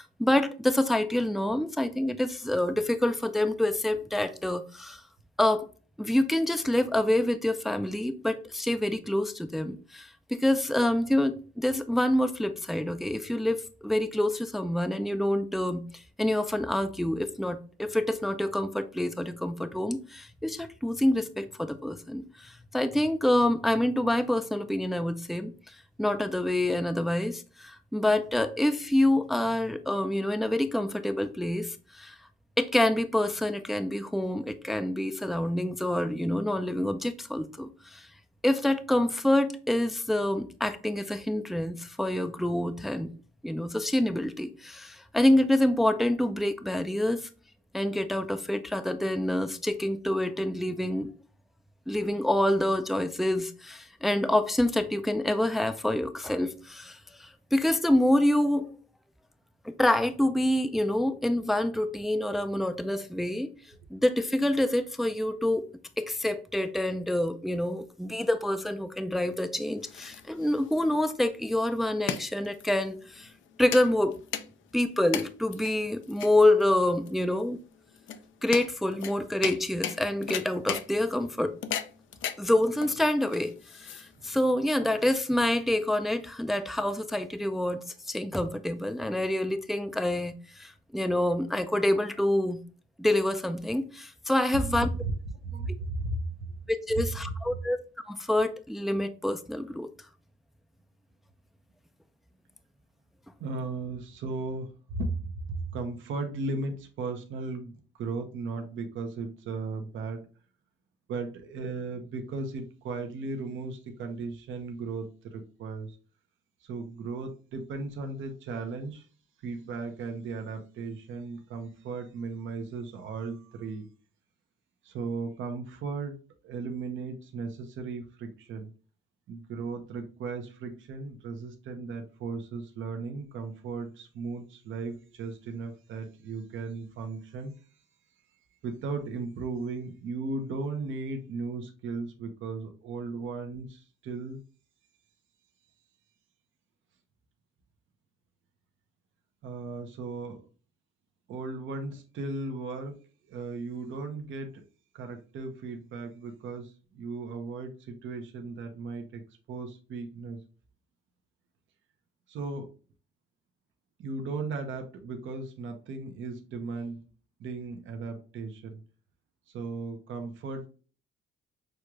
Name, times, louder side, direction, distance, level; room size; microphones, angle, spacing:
voice 1, 0.0-5.0 5.4-5.7 6.0-32.2 32.6-38.1 38.4-43.1 43.4-47.3 47.7-51.1 51.9-58.8 59.6-63.5 63.9-65.7 66.0-73.3 73.6-74.2 74.7-77.6 78.4-81.5 82.4-83.5 83.8-92.6 93.0-94.9 96.7-97.8 98.1-99.9, left 1 dB, ahead, 0.4 m, -27 dB
sound 1, 69.5-84.4, left 9 dB, 75° left, 0.6 m, -38 dB
voice 2, 95.4-96.5 103.4-110.3 111.1-116.0 116.6-119.1 119.4-123.9 124.8-128.7 129.3-137.5 138.6-144.4 149.4-150.4 151.3-154.6 154.9-159.2 159.5-160.4 162.3-162.7 164.0-167.0 167.4-168.8 169.5-170.7, right 3 dB, 75° right, 1.0 m, -36 dB
6.5 x 2.5 x 3.1 m
cardioid pair, 90°, 20 cm